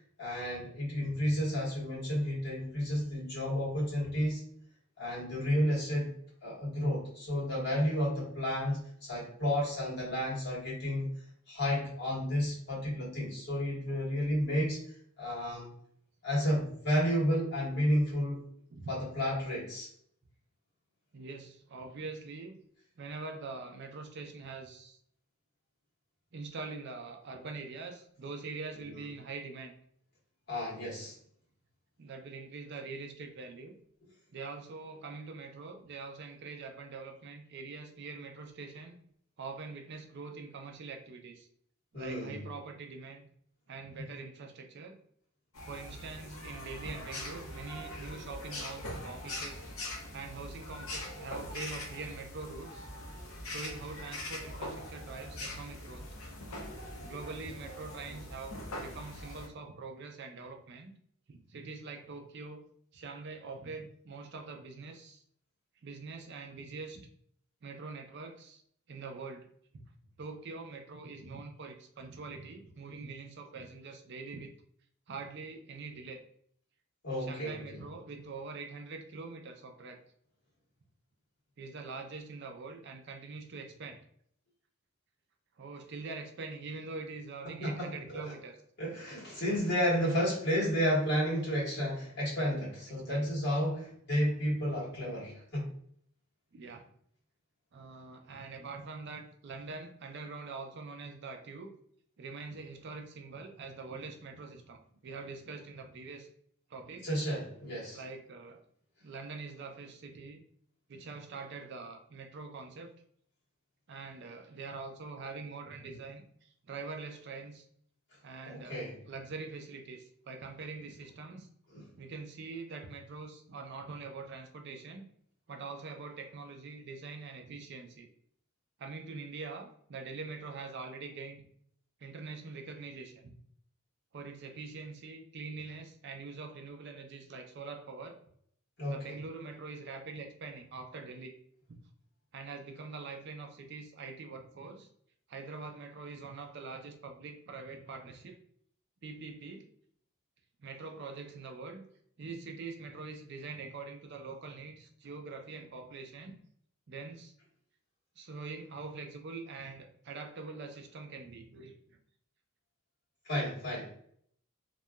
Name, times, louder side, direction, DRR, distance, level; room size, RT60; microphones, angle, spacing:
voice 1, 0.2-4.4 5.0-6.1 6.4-11.1 11.5-15.7 16.2-18.4 18.9-19.9 28.7-29.0 30.5-31.1 41.9-42.4 77.0-77.6 87.4-88.4 88.8-95.7 107.0-108.0 118.4-119.0 121.7-121.8 138.8-139.0 163.2-163.9, equal, 50° left, -7 dB, 1.5 m, -32 dB
voice 2, 18.7-19.1 21.1-22.6 23.0-25.0 26.3-29.7 32.0-33.8 34.3-38.9 39.4-41.5 41.9-43.2 43.7-45.0 45.7-49.7 50.1-52.9 53.4-56.0 57.0-60.9 61.3-62.7 62.9-65.2 65.8-67.1 67.6-68.6 68.9-69.5 69.7-69.8 70.2-74.5 75.1-76.2 77.2-80.0 81.6-84.0 85.6-88.6 89.5-89.7 90.0-90.1 92.9-93.3 96.5-96.9 97.7-101.7 102.2-106.3 106.7-107.1 107.9-108.6 109.0-110.4 110.9-112.9 113.9-117.7 118.2-118.8 119.1-121.5 122.0-125.1 125.5-128.1 128.8-131.5 132.0-133.4 134.1-138.2 138.9-141.3 141.7-141.8 142.3-144.9 145.3-148.4 149.0-149.6 150.6-151.9 152.2-156.3 156.9-157.3 158.2-161.7, right 4 dB, 50° right, 4 dB, 0.4 m, -44 dB
sound 1, 45.5-59.5, left 1 dB, 70° left, 0.7 m, -42 dB
2.8 x 2.3 x 2.2 m, 0.64 s
head